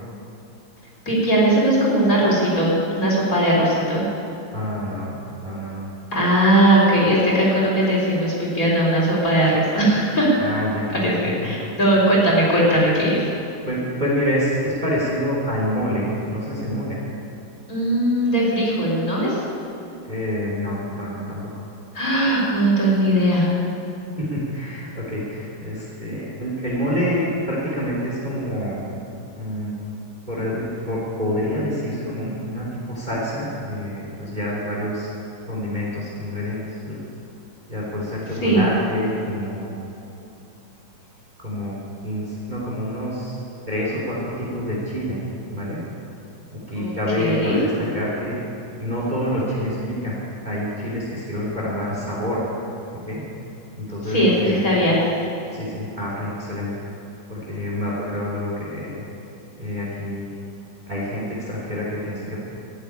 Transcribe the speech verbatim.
Pipián ese no es como un arrocito, una sopa de arrocito. Ah, ok, es que acá en Colombia le decimos pipián a una sopa de arroz. Parece. No, cuéntame, cuéntame qué es. Pues mira, es, es parecido al mole. ¿Conoces el mole? Mm, de frijol, ¿no es? Eh, no, no, no, tampoco. ¡Ah! No tengo ni idea. Ok, este, el, el mole prácticamente es como, mm, por el- po- podría decirse como una tipo salsa, eh, pues ya de varios condimentos, ingredientes, ¿sí? Ya puede ser Sí. chocolate, como, como, quince no, como unos tres o cuatro tipos de chile, ¿vale? Aquí Ok. cabe, cabe destacar que no todos los chiles pican, hay chiles que sirven para dar sabor, ¿ok? Entonces Sí, lo eso sí que, sabía. sí, sí, ah, ok, excelente, porque me ha tocado luego que eh, aquí hay gente extranjera que viene a estudiar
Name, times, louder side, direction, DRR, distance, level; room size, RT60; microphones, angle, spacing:
voice 1, 1.1-4.0 6.1-10.3 10.9-13.2 17.7-19.5 21.9-23.5 38.4-38.7 46.7-47.6 54.1-55.0, right 1 dB, 40° left, -5 dB, 4.5 m, -19 dB
voice 2, 4.5-5.1 5.4-5.8 10.4-11.5 13.6-17.0 20.0-21.5 24.2-28.9 29.3-29.7 30.3-35.1 35.5-37.0 37.7-39.8 41.4-41.8 42.0-43.3 43.7-45.2 45.5-45.8 46.5-48.4 48.8-50.2 50.4-52.5 53.0-53.2 53.8-54.7 55.5-56.8 57.3-59.0 59.6-60.3 60.8-62.4, equal, 20° right, -5 dB, 3.1 m, -27 dB
14.5 x 8.4 x 9.8 m, 2.9 s
omnidirectional pair, 2.3 m